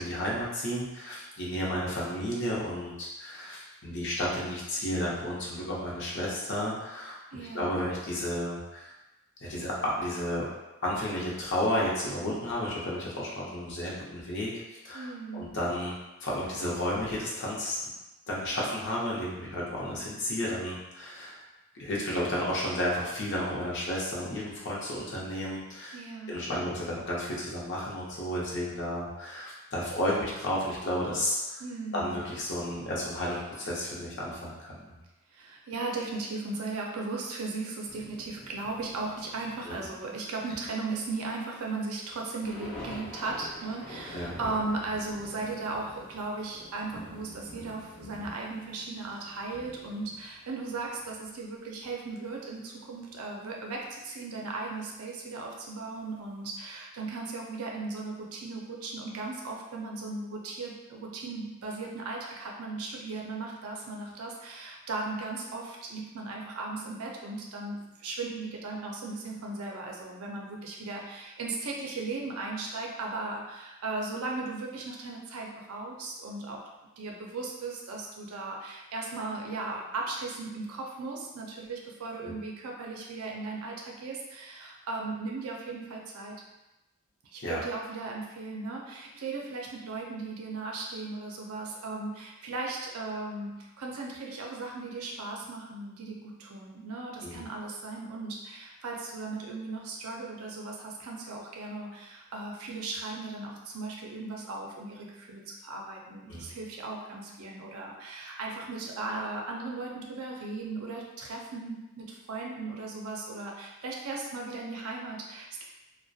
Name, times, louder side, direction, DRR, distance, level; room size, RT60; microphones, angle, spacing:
voice 1, 0.0-8.9 9.4-10.5 10.8-15.9 16.2-17.8 18.3-21.4 21.7-26.0 26.3-31.6 31.9-35.0 39.6-39.8 44.1-44.3 82.2-82.3 87.4-87.6 97.2-97.4 106.3-106.5, left 1 dB, 50° left, -5 dB, 0.6 m, -32 dB
voice 2, 7.3-7.7 14.9-15.5 25.9-26.4 31.6-32.2 35.3-76.7 77.0-86.4 87.2-115.6, right 3 dB, 75° right, -1 dB, 0.5 m, -37 dB
sound 1, 37.9-51.5 51.7-52.1 52.9-53.1, left 1 dB, 5° left, 0.5 m, -47 dB
2.3 x 2.1 x 2.6 m, 1.0 s
head